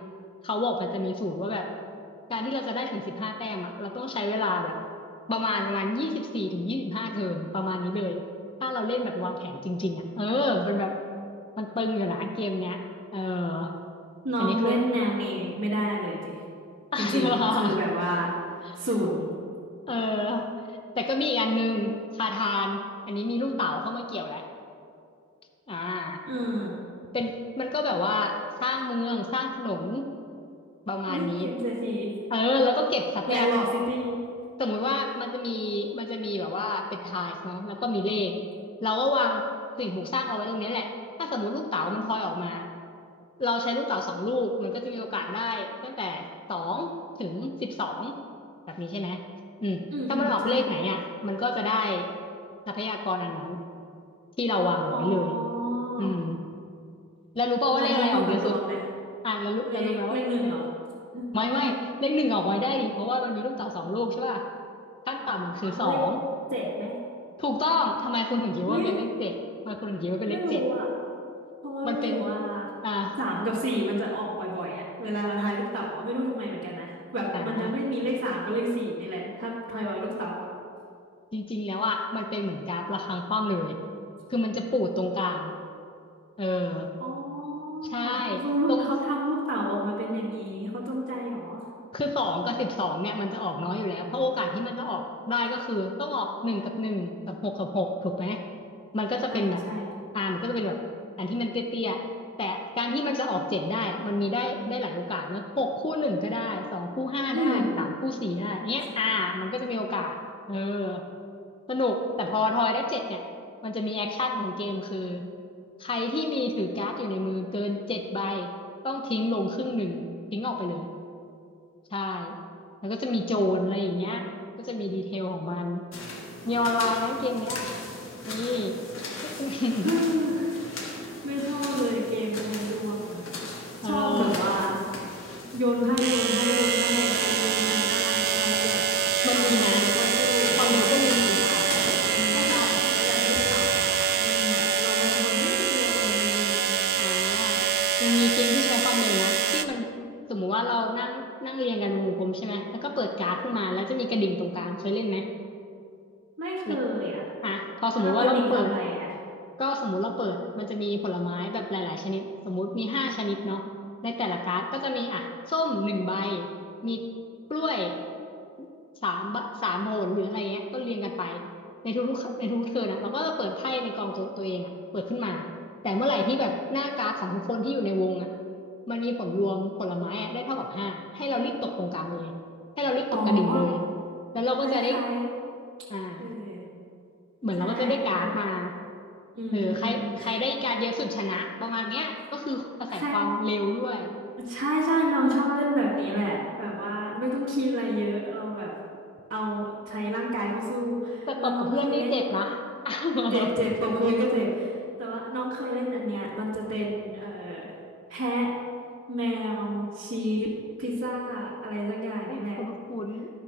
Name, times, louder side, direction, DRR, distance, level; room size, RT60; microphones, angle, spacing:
voice 1, 0.4-1.7 2.3-4.8 5.3-8.2 8.6-10.9 11.6-12.8 13.1-13.7 14.4-14.8 16.9-17.8 19.9-20.5 20.9-24.4 25.7-26.2 27.1-30.1 30.9-31.5 32.3-33.5 34.6-38.4 38.8-39.4 39.8-40.9 41.2-42.6 43.4-46.9 47.2-48.2 48.7-49.2 49.6-49.8 50.1-52.1 52.7-53.6 54.4-55.4 56.0-56.4 57.3-58.6 59.2-60.5 61.3-64.4 65.1-66.2 67.4-69.3 69.6-70.6 71.8-72.3 72.8-73.2 77.3-77.7 81.3-83.8 84.3-85.5 86.4-86.9 87.8-88.4 88.7-88.9 91.9-98.4 98.9-99.6 100.1-100.8 101.2-102.0 102.4-110.2 110.5-111.0 111.7-113.2 113.6-115.2 115.8-118.5 118.8-120.0 120.3-120.9 121.9-122.4 122.8-124.3 124.6-125.8 126.4-127.7 128.3-128.8 129.2-130.0 133.8-134.4 139.2-139.9 140.6-141.4 142.2-142.8 147.0-147.6 148.0-149.9 150.3-155.3 156.7-156.8 157.4-158.7 159.6-163.6 164.0-166.5 166.8-167.0 167.5-168.0 169.0-171.4 171.8-175.5 175.8-178.3 178.9-182.3 182.8-183.8 184.3-185.0 185.9-186.3 187.4-188.8 189.5-194.1 201.3-202.6 202.8-203.5 212.3-213.3, left 2 dB, 25° left, 5 dB, 0.6 m, -28 dB
voice 2, 14.2-16.3 17.0-18.3 18.8-19.3 26.3-26.7 31.1-32.1 33.3-34.2 49.9-50.6 54.9-56.1 57.8-58.8 59.7-60.6 61.1-61.7 65.2-66.0 66.5-66.9 68.7-68.9 70.3-70.9 71.6-72.7 73.2-80.5 87.0-91.7 99.3-99.9 107.3-107.8 129.8-130.6 131.0-133.2 133.8-134.9 135.5-138.8 139.3-141.6 142.1-146.7 156.4-157.2 158.0-159.1 183.1-183.7 184.6-185.3 186.2-186.6 187.6-188.3 189.4-190.3 192.9-193.2 194.4-198.7 199.3-202.3 203.3-207.7 208.1-208.5 209.1-210.5 210.8-212.6, equal, 70° right, -8 dB, 1.8 m, -29 dB
sound 1, 125.9-143.8, left 2 dB, 80° left, 1.5 m, -38 dB
sound 2, 133.9-134.0 136.0-149.6, right 8 dB, 50° right, 0.4 m, -25 dB
12.0 x 5.0 x 6.0 m, 2.4 s
head